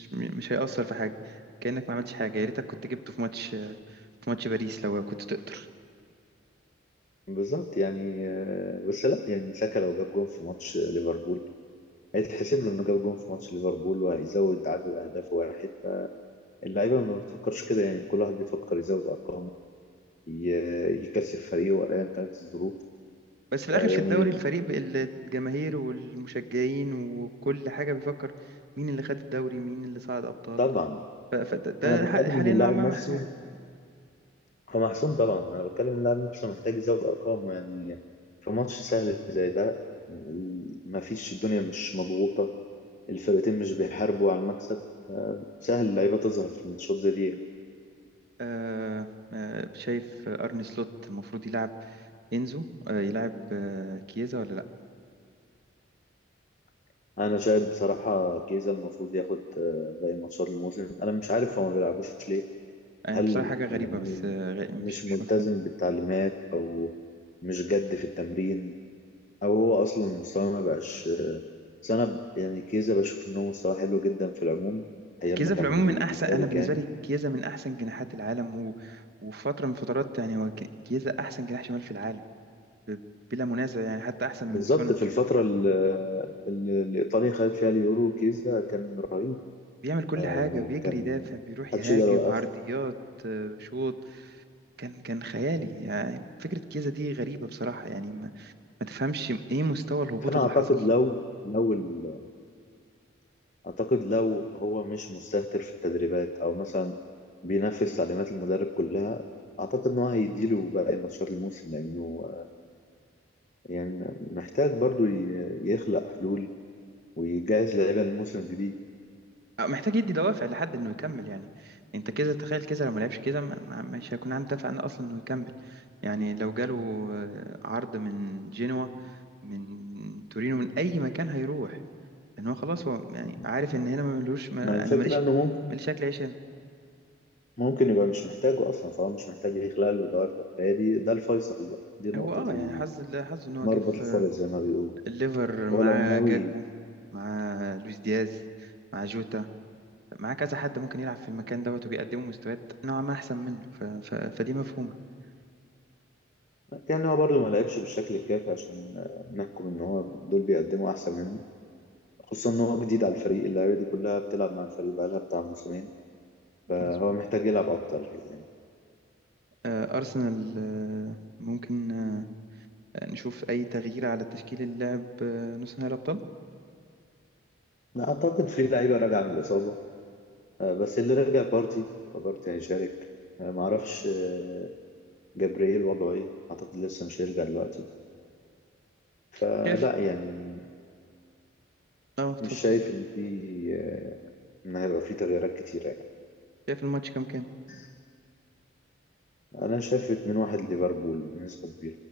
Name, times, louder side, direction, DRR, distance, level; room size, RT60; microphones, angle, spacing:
voice 1, 0.0-1.4 1.6-4.0 4.3-5.7 23.5-28.3 28.8-30.6 31.3-33.2 48.4-51.7 52.3-54.6 63.0-65.1 75.4-82.2 82.9-83.0 83.3-84.9 89.8-92.9 93.2-94.4 94.8-98.5 98.8-100.6 119.6-128.9 129.4-131.8 132.4-135.2 135.7-136.3 142.1-144.3 145.1-146.6 147.1-149.5 150.2-152.6 152.8-154.9 166.8-166.9 169.6-172.2 172.9-176.2 189.6-189.8 192.2-192.6 196.7-197.5, right 2 dB, 55° right, 9 dB, 1.3 m, -31 dB
voice 2, 7.3-11.4 12.1-16.1 16.6-19.5 20.3-22.7 23.7-24.3 30.6-31.0 31.8-33.3 34.7-38.0 38.4-39.8 40.1-42.5 43.1-44.8 45.1-47.4 57.2-62.4 63.1-64.3 64.8-66.9 67.4-68.7 69.4-71.4 71.8-74.9 75.2-76.8 84.5-89.4 90.2-91.2 91.7-92.4 100.2-101.2 101.4-102.2 103.6-106.9 107.4-109.2 109.6-112.4 113.7-116.5 117.2-118.7 133.4-133.5 134.6-135.8 137.6-140.3 140.6-142.8 143.6-145.0 145.7-146.5 156.7-161.4 162.3-165.9 166.7-168.4 177.9-179.7 180.6-181.9 182.1-182.9 183.4-184.7 185.3-187.9 189.3-190.6 192.4-194.2 194.6-195.9 197.7-197.9 199.5-201.9, left 2 dB, 40° left, 6 dB, 1.0 m, -28 dB
26.0 x 25.0 x 9.1 m, 2.2 s
head